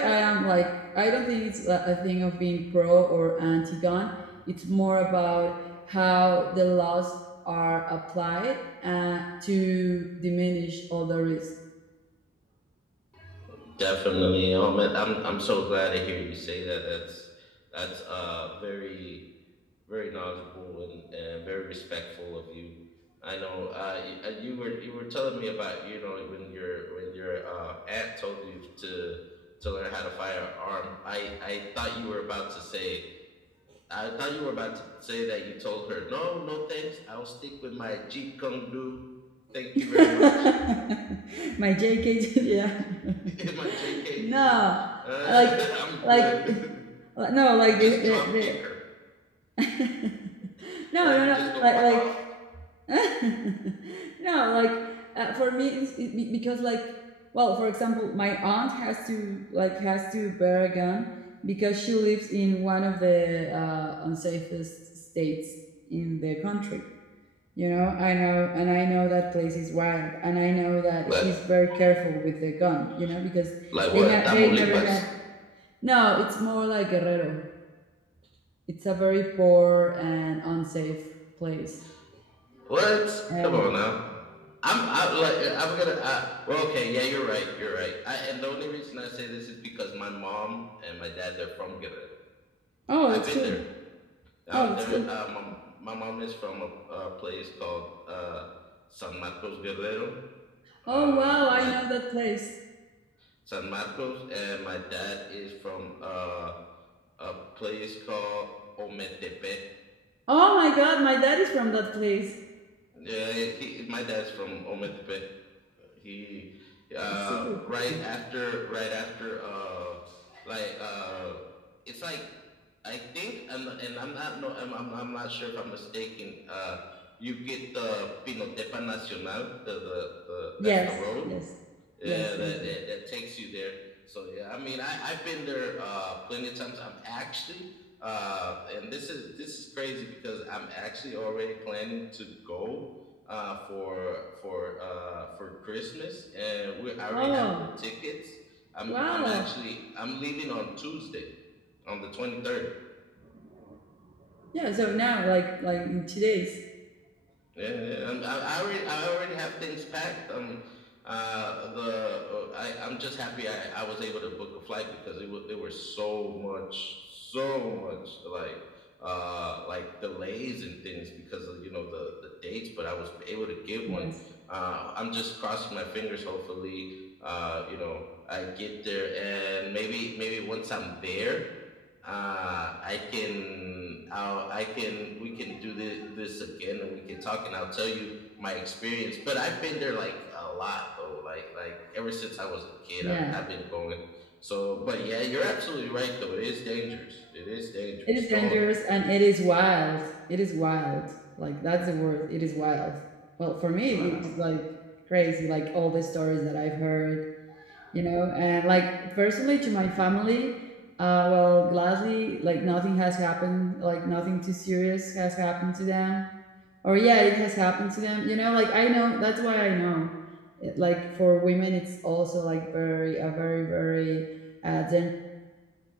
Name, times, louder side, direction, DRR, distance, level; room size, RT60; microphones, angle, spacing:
voice 1, 0.0-4.1 4.5-7.1 7.5-11.5 39.8-43.3 43.6-45.6 46.0-46.6 47.2-48.6 49.6-50.2 50.6-52.1 52.9-56.9 57.3-61.1 61.4-64.7 65.2-65.4 65.9-66.8 67.6-73.5 73.9-75.0 75.8-77.4 78.8-81.0 81.4-81.7 83.3-83.6 92.9-93.5 94.5-95.1 100.9-102.5 110.3-112.4 117.3-117.6 117.9-118.0 130.6-131.0 131.2-131.4 132.0-132.7 147.1-147.7 148.9-149.5 154.5-156.5 173.9-174.1 193.0-193.4 198.1-201.0 201.4-203.0 203.4-204.7 205.1-207.3 207.9-210.5 211.0-216.2 216.8-220.1 220.6-224.2 224.6-225.1, right 2 dB, 30° right, 4 dB, 0.4 m, -25 dB
voice 2, 13.1-17.5 17.7-19.2 19.9-22.7 23.2-29.2 29.6-33.0 33.9-39.0 39.5-40.3 43.2-44.5 45.0-46.4 47.7-48.7 50.8-52.1 70.1-70.2 71.0-71.9 73.0-73.1 73.7-75.0 80.1-80.2 80.8-80.9 81.8-82.0 82.5-92.1 93.1-93.6 94.5-95.5 95.8-98.4 98.9-100.2 100.8-101.7 103.5-106.6 107.2-109.7 112.9-115.3 115.7-121.4 121.9-122.2 122.8-126.8 127.2-131.3 132.0-133.8 134.1-137.6 138.0-142.8 143.3-148.3 148.7-151.3 151.8-152.7 157.6-168.5 169.0-172.1 172.4-178.0 178.3-181.5 182.0-188.1 188.4-194.0 194.4-198.6 203.8-204.3 207.6-208.0, left 1 dB, 5° left, -3 dB, 1.2 m, -33 dB
12.5 x 4.4 x 4.8 m, 1.3 s
head